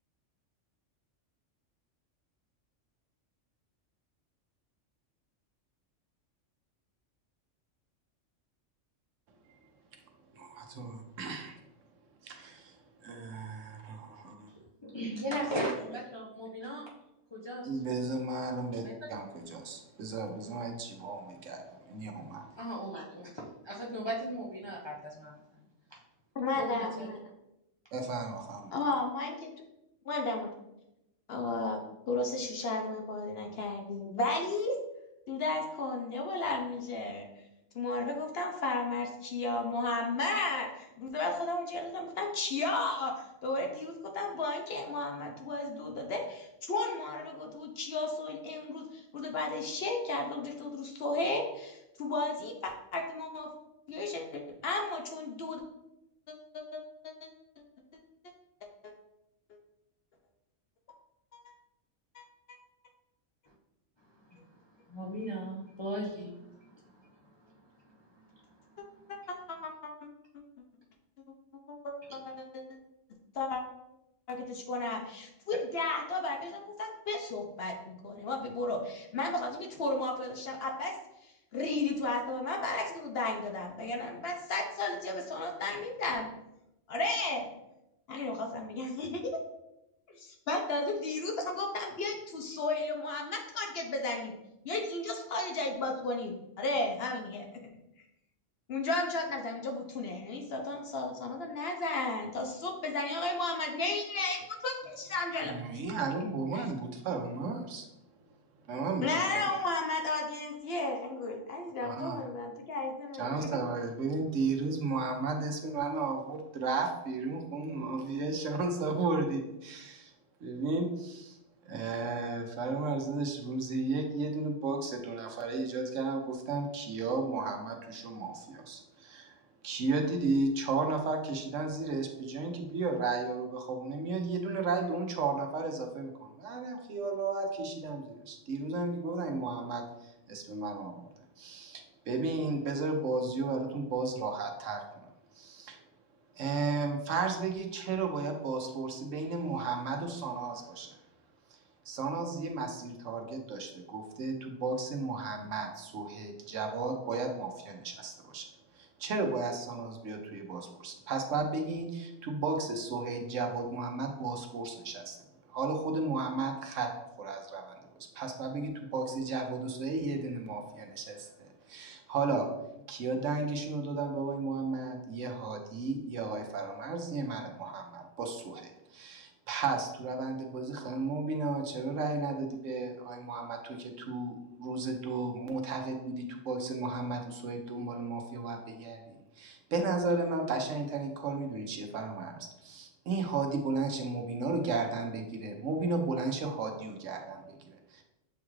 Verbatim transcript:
یه لحظه مبینا کجاست؟ بذار من الان بگم کجاست. بذار بذار من چی ها میگردم. این یه اومد. آها اومد اومد. آخه نوبت مبینا قبل از من. اومدم. بفهم آخه. آها من که تو اومدم. آقا درست شیشه رو بازی نکردیم ولی دود از کنده بلند میشه. تو معرفه گفتم فرامرز کیا محمد، روز بعد خودم اون چیه دادم گفتم کیا، دوباره دیروز گفتم با اینکه محمد تو باز دو داده چون معرفه گفته بود کیا سهیل امروز روز بعدش شک کرده بود ریخته بود رو سهیل تو بازی فقط مافیاش، اما چون دو مبینا باگی تارگتش کنم توی ده تا برگشتم گفتم به صحبت میکنه ما به برو. من بخاطر اینکه تو رو مافیا داشتم عباس ریدی تو حساب من برعکس تو دنگ دادم، وگرنه من صد سال دیگه به ساناز دنگ نمیدم. آره همین رو خواستم بگم. بعد تازه دیروز هم گفتم بیاید تو سهیل و محمد تارگت بزنیم، بیاید اینجا سایه جدید باز کنیم. آره همینیه. اونجا هم شاید نزن، اونجا بوتونه. یعنی ساتان ساناز نزن تا صبح بزنی آقای محمد. نمیره این بوتون کشیدم جلو. این الان با من بود فرامرز. نه اون محمد آدینسیه خنگول عزیزم قربونم تو که عزیزم. جناب سواری ببین دیروز محمد اسم من آورد رفت بیرون خون مافیا شانس آوردی. ببین فرامرز داشت روز یک یه دونه باکس دو نفره ایجاد کردم گفتم کیا محمد توشون مافیاست. کیا دیدی چهار نفر کشیدن زیرش، به جای اینکه بیا رأی رو بخوابونه میاد یه دونه رأی به اون چهار نفر اضافه میکنه. منم خیال راحت کشیدم زیرش. دیروزم که گفتم محمد اسم من آورده. ببین بذار بازیو براتون باز راحت تر کنم. فرض بگید چرا باید بازپرسی بین محمد و ساناز باشه. ساناز یه مسیر تارگت داشته، گفته تو باکس محمد، سهیل، جواد باید مافیا نشسته باشه. چرا باید ساناز بیاد توی بازپرس؟ پس باید بگین تو باکس سهیل، جواد، محمد بازپرس نشسته. حالا خود محمد خط میخوره از روند باز. پس باید بگید تو باکس جواد و سهیل یه دونه مافیا نشسته. حالا کیا دنگشون رو دادن با آقای محمد؟ یه هادی، یه آقای فرامرز، یه من محمد با سهیل. پس تو روند بازی خانم مبینا چرا رأی ندادی به آقای محمد؟ تو که تو روز دو معتقد بودی تو باکس محمد و سهیل دنبال مافیا باید بگردی. به نظر من قشنگ‌ترین کار میدونی چیه فرامرز؟ این هادی بلند شه مبینا رو گردن بگیره، مبینا بلند شه هادی رو گردن بگیره.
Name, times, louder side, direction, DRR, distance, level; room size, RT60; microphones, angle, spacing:
voice 1, 10.3-11.6 12.2-14.5 17.6-18.8 19.1-22.5 27.9-28.8 105.4-107.9 108.7-109.1 109.3-109.5 111.8-112.2 113.2-120.1 120.4-121.4 121.6-129.3 129.6-141.1 141.4-145.8 146.3-151.0 151.9-158.5 158.7-165.2 165.5-166.9 167.2-167.8 168.1-172.5 172.9-198.0, right 3 dB, 75° right, 4 dB, 1.0 m, -34 dB
voice 2, 14.8-16.9 17.3-18.0 18.8-18.9 22.6-25.4 26.5-27.1 64.3-64.4 64.9-67.1 68.1-68.2 68.8-68.9, right 1 dB, 35° left, -4 dB, 0.4 m, -38 dB
voice 3, 26.4-27.3 28.7-29.5 30.0-30.5 31.3-31.8 32.1-34.8 35.3-37.3 37.7-53.5 53.9-55.6 56.3-57.3 58.8-58.9 62.1-62.6 69.1-70.1 71.7-72.6 73.3-73.6 74.3-86.3 86.9-87.5 88.1-89.4 90.1-94.4 94.6-97.5 98.7-105.6 106.5-106.7 109.0-113.5, left 2 dB, 60° left, 3 dB, 0.7 m, -34 dB
7.1 x 2.4 x 3.0 m, 0.88 s
omnidirectional pair, 1.3 m